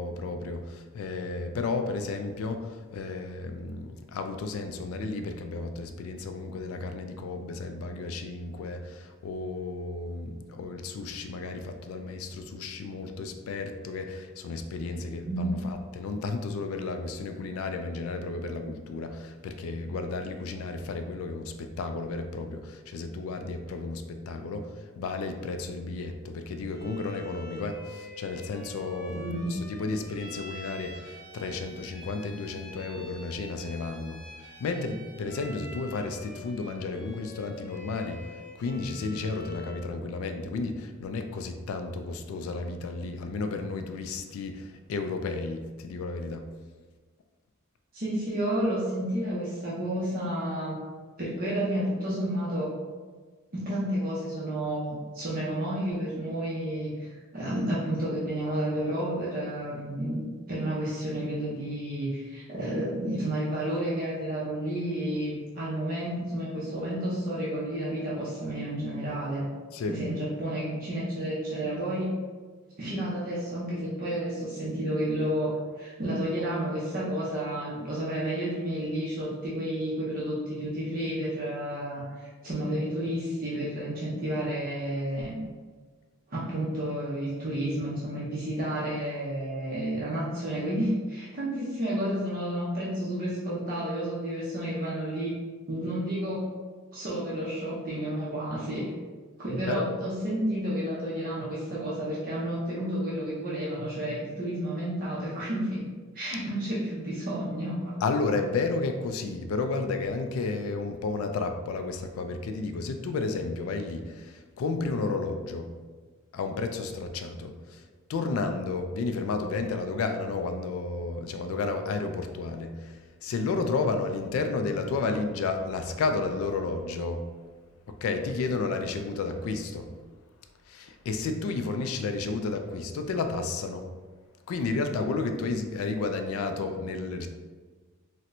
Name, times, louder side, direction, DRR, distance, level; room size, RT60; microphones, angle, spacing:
voice 1, 0.0-46.4 69.7-70.0 99.7-99.9 108.0-115.7 116.3-117.8 118.1-127.3 127.9-129.9 130.7-133.9 134.5-137.3, left 3 dB, 75° left, 7 dB, 0.3 m, -32 dB
voice 2, 15.2-15.6 29.2-29.5 47.9-50.8 51.2-52.7 53.5-69.5 69.9-72.2 72.8-85.4 86.3-95.3 95.7-96.5 96.9-98.9 99.4-105.9 106.1-108.0, right 1 dB, 40° right, -7 dB, 0.6 m, -31 dB
Bowed string instrument, 26.7-39.9, left 1 dB, 5° right, 1.4 m, -46 dB
4.2 x 2.1 x 2.5 m, 1.4 s
head